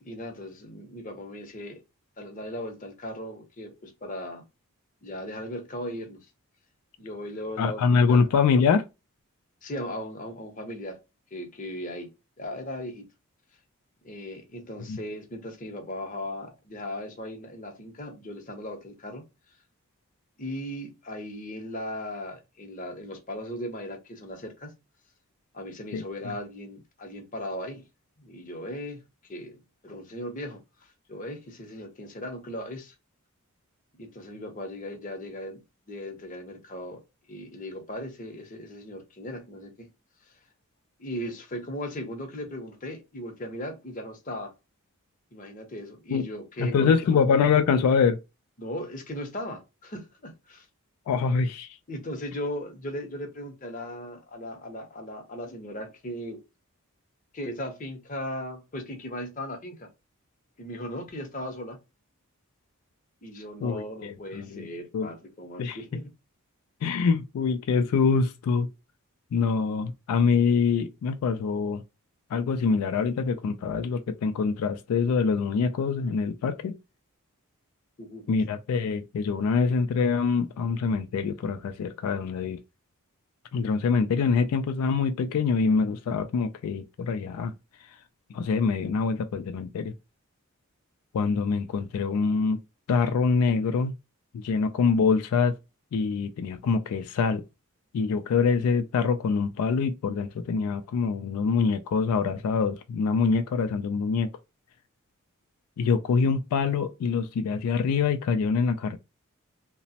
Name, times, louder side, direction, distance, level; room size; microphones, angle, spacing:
voice 1, 0.0-1.8 2.2-4.5 5.0-6.3 7.0-8.3 9.6-11.0 11.3-12.1 12.4-13.1 14.0-19.2 20.4-24.7 25.5-27.8 28.2-29.0 29.3-32.9 33.9-35.6 35.9-37.0 37.3-39.9 40.2-40.3 41.0-44.5 45.3-47.2 48.6-50.7 51.9-56.4 57.3-59.9 60.6-61.8 63.2-66.1 78.0-78.4, left 1 dB, 35° left, 0.6 m, -37 dB
voice 2, 7.6-8.8 14.9-15.0 25.9-26.0 46.1-46.3 46.6-48.2 51.1-51.7 63.6-64.7 64.9-65.1 65.6-65.8 66.8-68.7 69.3-71.8 72.3-76.7 78.3-82.6 83.5-87.5 88.3-89.9 91.1-92.6 92.9-93.9 94.3-95.5 95.9-97.4 97.9-104.3 105.8-109.0, left 5 dB, 80° left, 0.3 m, -25 dB
2.9 x 2.0 x 2.7 m
head